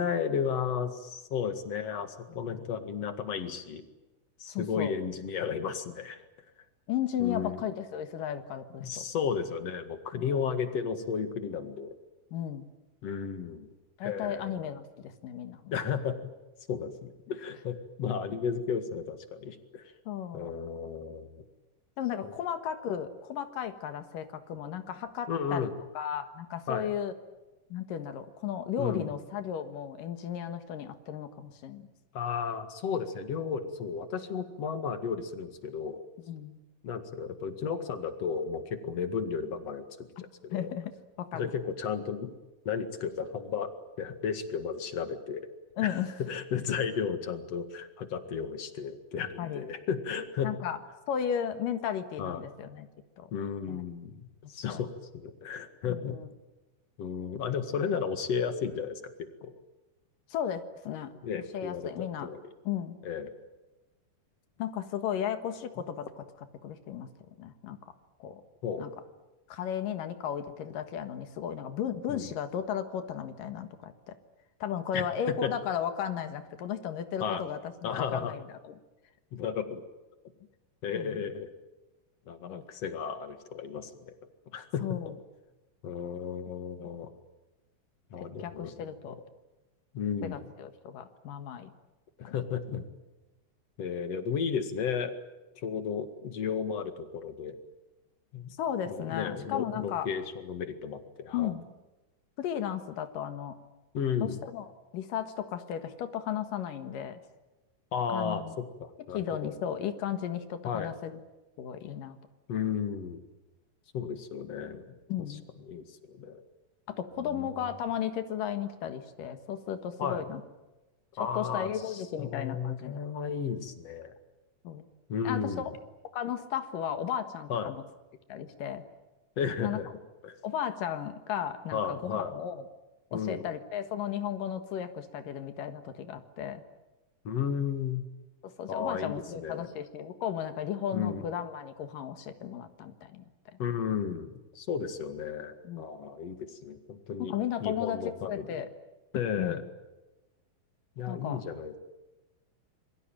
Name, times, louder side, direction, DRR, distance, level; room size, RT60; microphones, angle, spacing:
voice 1, 0.0-3.8 4.4-6.2 7.2-7.6 8.8-11.9 13.0-13.7 14.0-14.7 15.7-16.3 16.7-19.8 20.3-21.4 22.2-22.3 25.3-25.7 26.7-26.9 28.8-29.1 32.1-36.0 36.8-40.7 41.3-42.3 42.7-43.7 44.0-45.5 45.8-50.5 52.2-52.4 53.3-54.3 54.5-56.2 57.0-59.5 61.2-61.9 62.2-62.4 63.0-63.3 68.6-68.8 72.1-72.3 74.9-75.0 75.4-75.5 77.2-77.4 77.8-78.3 79.3-79.8 80.8-81.5 82.3-84.2 84.5-85.0 85.8-87.1 88.1-89.2 89.9-90.4 92.2-92.8 93.8-95.1 95.6-97.6 98.3-98.5 98.9-101.5 103.9-104.4 107.9-109.5 110.6-110.9 112.5-113.2 113.9-114.9 115.7-116.4 117.3-117.7 120.0-120.2 121.2-124.1 125.1-125.7 127.5-127.7 129.4-129.9 130.2-130.4 131.7-132.4 133.1-133.4 137.2-138.0 138.7-139.7 140.9-141.2 143.6-148.5 149.1-149.6 151.0-151.7, left 7 dB, 55° left, 9 dB, 2.9 m, -33 dB
voice 2, 2.3-2.6 4.5-4.9 6.9-9.0 10.1-10.5 12.3-12.7 14.0-15.7 20.1-20.5 22.0-27.1 27.7-31.9 36.2-36.6 40.2-40.3 40.5-41.5 45.8-46.1 49.4-49.6 50.4-50.8 51.1-52.9 53.2-53.3 53.7-53.8 54.4-54.8 55.9-56.3 60.3-61.1 61.5-62.3 62.6-63.0 64.6-66.2 66.6-67.1 67.4-67.8 68.2-68.4 68.8-68.9 69.5-74.1 74.6-78.7 81.0-81.2 82.4-82.6 84.8-85.2 86.8-86.9 88.2-89.2 90.2-91.7 92.2-92.3 98.6-100.1 101.3-101.6 102.4-103.6 104.2-107.2 108.1-108.6 109.1-111.1 111.6-112.2 115.1-115.4 116.9-120.4 121.3-123.0 124.6-124.8 125.2-125.7 126.1-127.8 128.3-128.9 129.6-129.8 130.4-132.6 133.1-136.6 138.4-143.6 145.6-145.9 147.2-148.7 149.4-149.6 151.1-151.4, left 9 dB, 90° left, 9 dB, 3.2 m, -35 dB
27.0 x 23.0 x 9.0 m, 1.1 s
omnidirectional pair, 3.8 m